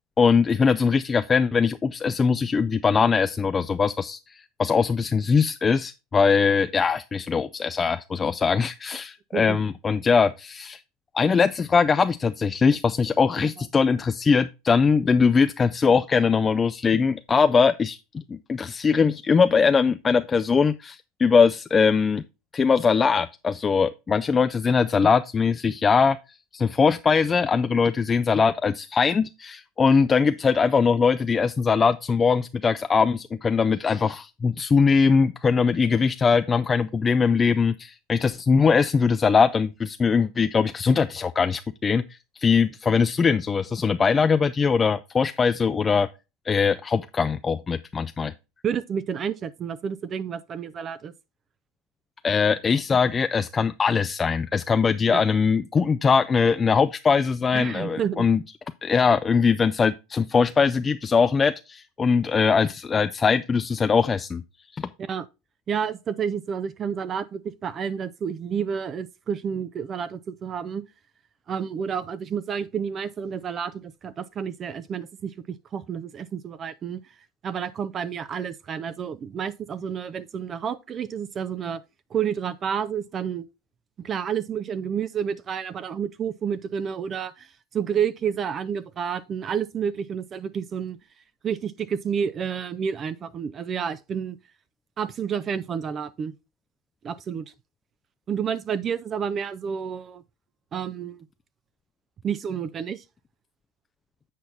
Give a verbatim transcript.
Und ich bin halt so ein richtiger Fan, wenn ich Obst esse, muss ich irgendwie Banane essen oder sowas, was, was auch so ein bisschen süß ist, weil, ja, ich bin nicht so der Obstesser, das muss ich auch sagen. Ähm, und ja, eine letzte Frage habe ich tatsächlich, was mich auch richtig doll interessiert. Dann, wenn du willst, kannst du auch gerne nochmal loslegen. Aber ich interessiere mich immer bei einer, einer Person übers ähm, Thema Salat. Also manche Leute sehen halt Salat so mäßig, ja, ist eine Vorspeise. Andere Leute sehen Salat als Feind. Und dann gibt's halt einfach noch Leute, die essen Salat zum Morgens, Mittags, Abends und können damit einfach gut zunehmen, können damit ihr Gewicht halten, haben keine Probleme im Leben. Wenn ich das nur essen würde, Salat, dann würde es mir irgendwie, glaube ich, gesundheitlich auch gar nicht gut gehen. Wie verwendest du den so? Ist das so eine Beilage bei dir oder Vorspeise oder äh, Hauptgang auch mit manchmal? Würdest du mich denn einschätzen? Was würdest du denken, was bei mir Salat ist? Äh, ich sage, es kann alles sein. Es kann bei dir an einem guten Tag eine, eine Hauptspeise sein äh, und ja, irgendwie, wenn es halt zum Vorspeise gibt, ist auch nett und äh, als, als Zeit würdest du es halt auch essen. Ja, ja, es ist tatsächlich so. Also ich kann Salat wirklich bei allem dazu. Ich liebe es, frischen Salat dazu zu haben. Ähm, oder auch, also ich muss sagen, ich bin die Meisterin der Salate. Das kann, das kann ich sehr, also ich meine, das ist nicht wirklich kochen, das ist Essen zubereiten. Aber da kommt bei mir alles rein. Also meistens auch so eine, wenn es so eine Hauptgericht ist, ist da so eine Kohlenhydratbasis, dann klar alles mögliche an Gemüse mit rein, aber dann auch mit Tofu mit drin oder so Grillkäse angebraten, alles mögliche und es ist dann wirklich so ein richtig dickes Mehl, äh, Mehl einfach. Und also ja, ich bin absoluter Fan von Salaten. Absolut. Und du meinst, bei dir ist es aber mehr so ähm, nicht so notwendig?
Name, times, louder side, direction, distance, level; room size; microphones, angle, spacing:
voice 1, 0.2-10.8 11.1-18.0 18.3-22.2 22.5-26.2 26.5-46.1 46.5-48.3 52.2-58.4 58.8-64.4 64.7-64.9, left 5 dB, 20° left, 0.4 m, -21 dB
voice 2, 48.6-51.1 55.1-55.2 57.5-58.3 65.0-65.3 65.7-70.8 71.5-77.0 77.4-81.8 82.1-83.4 84.0-91.0 91.4-94.4 95.0-96.3 97.0-97.5 98.3-100.2 100.7-101.3 102.2-103.0, right 7 dB, 35° right, 0.5 m, -30 dB
8.3 x 4.4 x 4.1 m
supercardioid pair, 115°, 0 cm